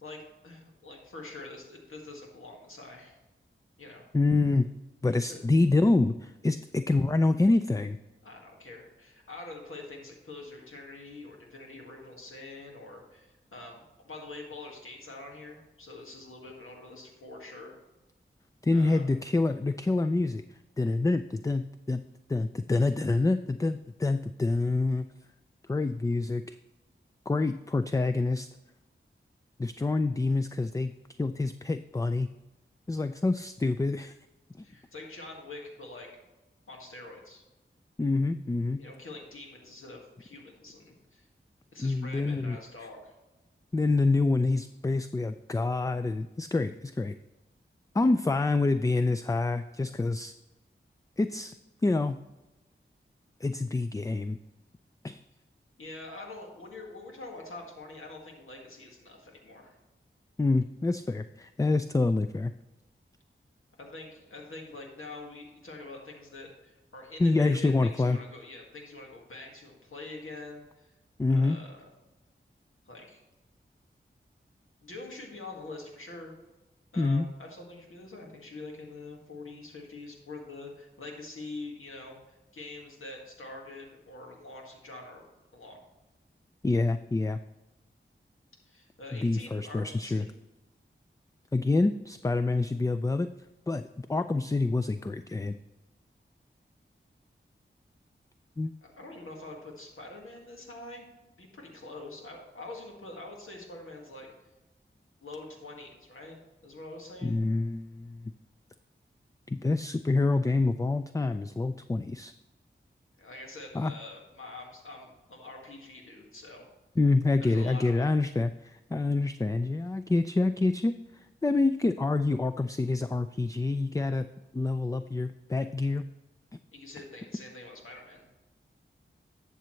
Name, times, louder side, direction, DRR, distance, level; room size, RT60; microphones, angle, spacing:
voice 1, 0.0-3.2 3.8-4.0 5.3-5.4 8.2-17.7 18.7-19.0 34.6-36.1 36.7-37.4 38.8-41.3 41.7-43.1 55.8-59.8 63.8-70.9 71.3-71.9 72.9-73.2 74.8-76.3 76.9-85.2 85.5-85.8 88.7-90.3 98.8-101.1 101.4-104.3 105.2-106.4 106.6-107.4 113.2-116.7 117.4-118.1 126.7-128.2, left 2 dB, 85° left, 0 dB, 2.0 m, -45 dB
voice 2, 4.1-4.8 5.0-8.0 18.6-20.4 20.8-22.0 22.3-25.1 25.7-26.5 27.3-28.5 29.6-30.9 31.2-32.3 32.9-34.1 38.0-38.8 41.8-42.6 43.7-47.1 47.9-50.3 51.2-51.5 51.8-52.2 53.4-54.4 55.0-55.2 60.4-62.5 67.2-68.2 71.2-71.6 77.0-77.3 86.6-87.4 89.1-90.3 91.5-93.3 93.7-95.6 98.6-98.7 107.2-108.3 109.5-112.3 113.7-113.9 117.0-124.3 124.5-126.1, left 3 dB, 15° left, 11 dB, 0.3 m, -27 dB
12.0 x 6.9 x 3.2 m, 1.0 s
cardioid pair, 50°, 21 cm